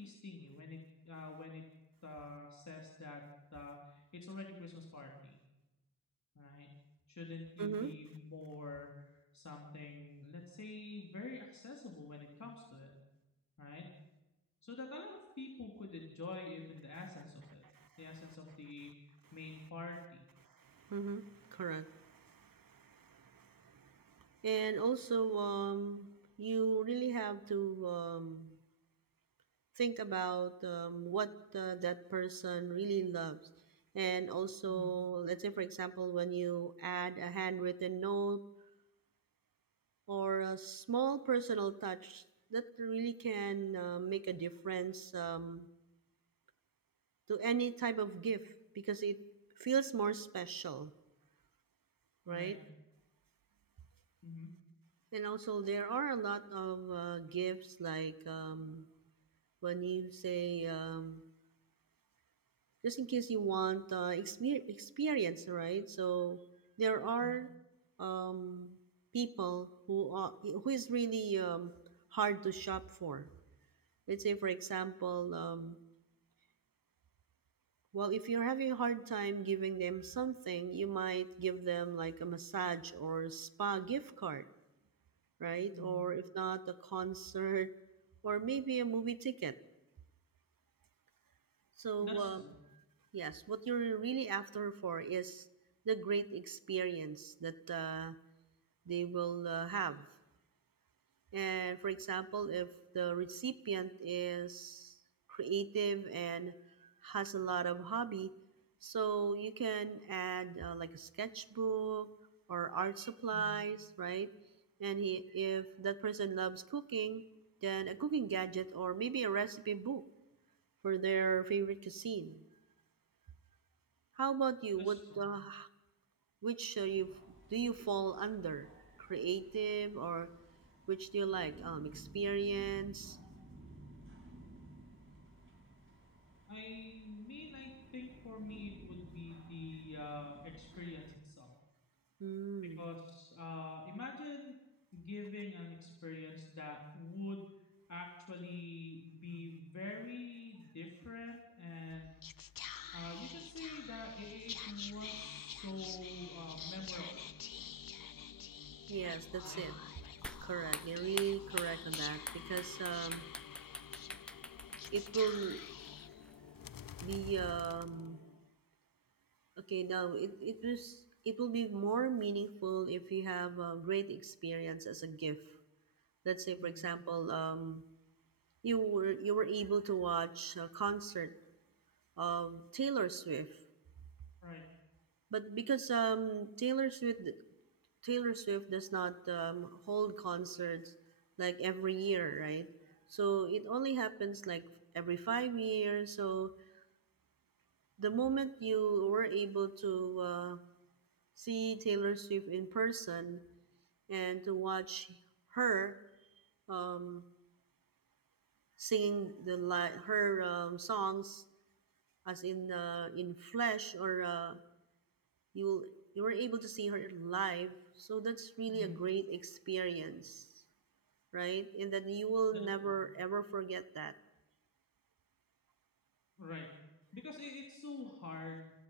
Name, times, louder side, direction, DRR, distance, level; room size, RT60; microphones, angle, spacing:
voice 1, 0.0-1.6 2.0-3.2 3.5-5.4 6.4-6.7 7.1-12.9 13.6-13.9 14.6-17.6 18.0-20.2 34.7-34.9 52.3-52.6 54.2-54.5 67.2-67.4 85.7-86.0 92.0-92.5 113.3-113.5 124.8-125.2 136.5-141.5 142.6-144.5 144.9-147.4 147.9-152.1 152.9-157.3 159.4-159.6 176.5-176.8 184.4-184.6 218.7-219.0 222.5-223.0 226.4-226.7 227.1-228.7, left 3 dB, 55° left, 0 dB, 3.6 m, -47 dB
voice 2, 7.6-7.9 20.8-23.9 24.4-26.1 26.4-28.6 29.8-33.4 33.9-38.4 40.1-42.2 42.5-45.7 47.3-49.2 49.6-50.9 52.3-52.6 55.1-58.8 59.6-61.2 62.8-66.4 66.8-67.5 68.0-68.8 69.1-71.7 72.1-73.3 74.1-75.8 77.9-84.4 85.4-87.7 88.2-89.5 91.8-92.4 93.1-95.5 95.8-98.1 98.9-100.1 101.3-102.7 102.9-105.0 105.3-106.5 107.0-108.3 108.8-112.1 112.5-114.3 114.8-117.2 117.6-120.0 120.8-122.4 124.2-125.7 126.4-128.7 129.0-130.3 130.9-133.2 142.2-142.8 158.9-159.7 160.4-163.2 164.9-165.6 167.0-168.2 169.7-175.4 176.2-177.8 178.6-181.3 182.2-183.6 185.3-187.3 188.0-190.9 191.4-192.7 193.1-194.6 194.9-196.5 198.0-200.6 201.4-203.4 204.1-205.2 205.5-205.9 206.7-207.2 208.8-211.4 212.2-214.6 215.5-215.9 216.1-220.5 221.3-224.1, right 7 dB, 75° right, 15 dB, 1.1 m, -36 dB
sound 1, 126.8-141.1, right 1 dB, 35° right, 7.5 m, -57 dB
Whispering, 151.9-168.5, left 9 dB, 75° left, 0.6 m, -48 dB
sound 2, 160.2-166.8, equal, 5° left, 1.1 m, -47 dB
28.5 x 17.0 x 5.7 m, 0.95 s
wide cardioid pair, 80°, 34 cm